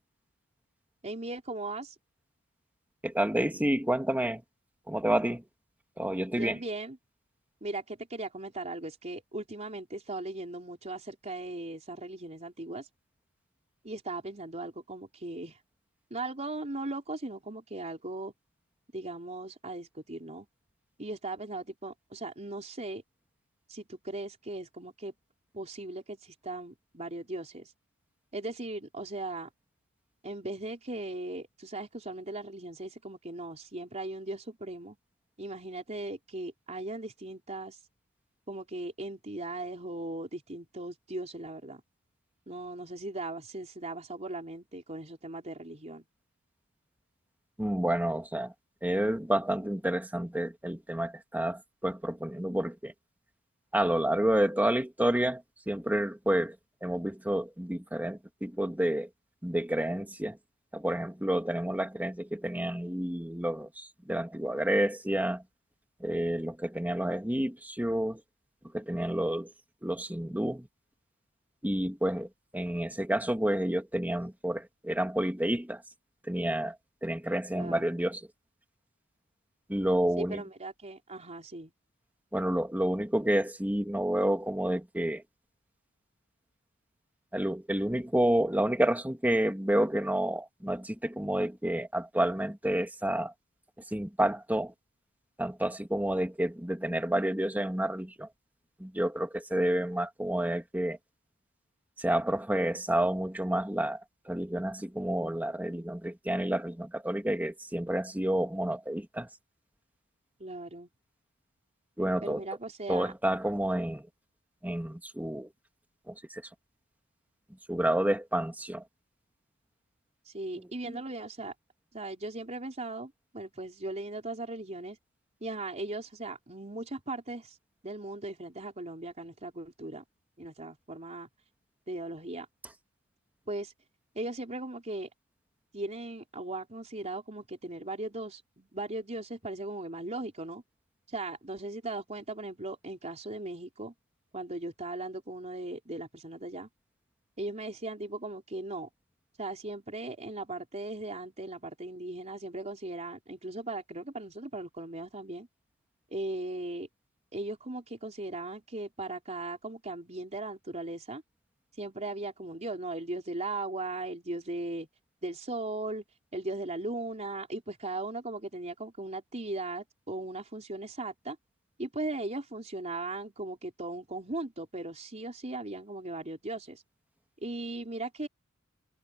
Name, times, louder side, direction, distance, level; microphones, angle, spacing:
voice 1, 1.0-1.9 6.3-7.0 7.6-12.9 13.8-15.6 16.1-18.3 18.9-20.5 21.0-23.0 23.7-25.1 25.5-27.7 28.3-29.5 30.2-35.0 35.4-37.8 38.5-41.8 42.5-46.1 77.5-77.9 80.2-81.7 110.4-110.9 112.2-113.1 120.3-121.5 121.9-125.0 125.4-127.6 127.8-130.0 130.4-131.3 131.9-132.5 133.5-133.7 134.1-135.1 135.7-140.6 141.1-143.9 144.3-146.7 147.4-148.9 149.4-155.5 156.1-156.9 157.3-161.2 161.8-164.9 165.2-166.0 166.3-171.4 171.8-176.8 177.4-178.3, right 2 dB, 30° right, 4.3 m, -38 dB
voice 2, 3.0-4.4 4.9-5.4 6.0-6.6 47.6-48.5 48.8-52.9 53.7-56.6 56.8-59.1 59.4-60.4 60.7-65.4 66.0-68.2 68.7-69.5 69.8-70.7 71.6-75.8 76.3-76.8 77.0-78.3 79.7-80.4 82.3-85.2 87.3-93.3 93.9-94.7 95.4-98.3 98.8-101.0 102.0-109.3 112.0-112.4 112.9-114.1 114.6-115.5 116.1-116.4 117.7-118.8 120.5-121.0, right 1 dB, 10° right, 2.2 m, -29 dB
head